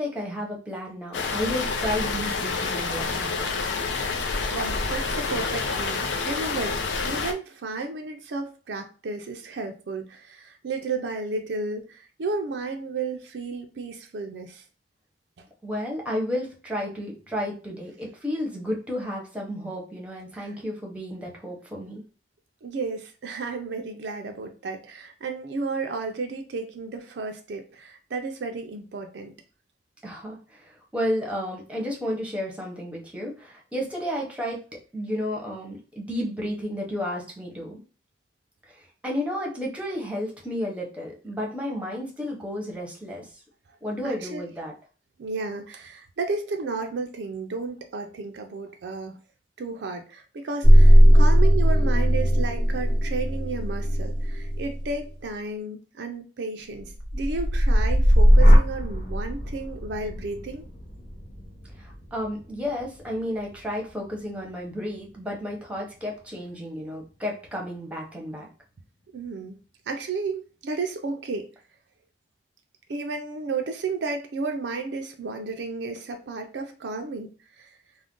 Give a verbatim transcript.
Like I have a plan now. I will try these dishes in one. That's the perfect way. Remember, even five minutes of practice is helpful. Little by little, your mind will feel peacefulness. Well, I will try to try it today. It feels good to have some hope, you know, and thank you for being that hope for me. Yes, I'm very glad about that. And you are already taking the first step. That is very important. Uh-huh. Well, um, I just want to share something with you. Yesterday, I tried, you know, um, deep breathing that you asked me to. And you know, it literally helped me a little, but my mind still goes restless. What do I do with Actually, that? yeah, that is the normal thing. Don't uh, think about uh, too hard because calming your mind is like uh, training a muscle. It takes time and patience. Did you try focusing on one thing while breathing? Um, yes, I mean, I tried focusing on my breath, but my thoughts kept changing, you know, kept coming back and back. Mhm. Actually, that is okay. Even noticing that your mind is wandering is a part of calming.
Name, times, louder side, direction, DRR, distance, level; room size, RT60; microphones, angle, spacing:
voice 1, 0.0-3.7 15.6-22.0 30.0-34.6 34.9-37.8 38.7-43.2 43.8-44.7 61.8-68.5, equal, 5° right, -1 dB, 0.8 m, -32 dB
sound 1, 1.1-7.3, left 4 dB, 80° left, 0.5 m, -28 dB
voice 2, 4.5-14.6 20.3-20.5 22.6-29.3 44.0-44.5 45.2-49.2 49.6-60.7 69.1-69.6 69.9-71.5 72.9-77.3 77.6-77.7, right 3 dB, 70° right, 5 dB, 0.4 m, -33 dB
sound 2, 50.6-54.9, equal, 25° left, 0.9 m, -17 dB
sound 3, 56.8-64.8 65.3-65.7, equal, 50° left, 0.9 m, -22 dB
2.5 x 2.1 x 3.6 m, 0.36 s
head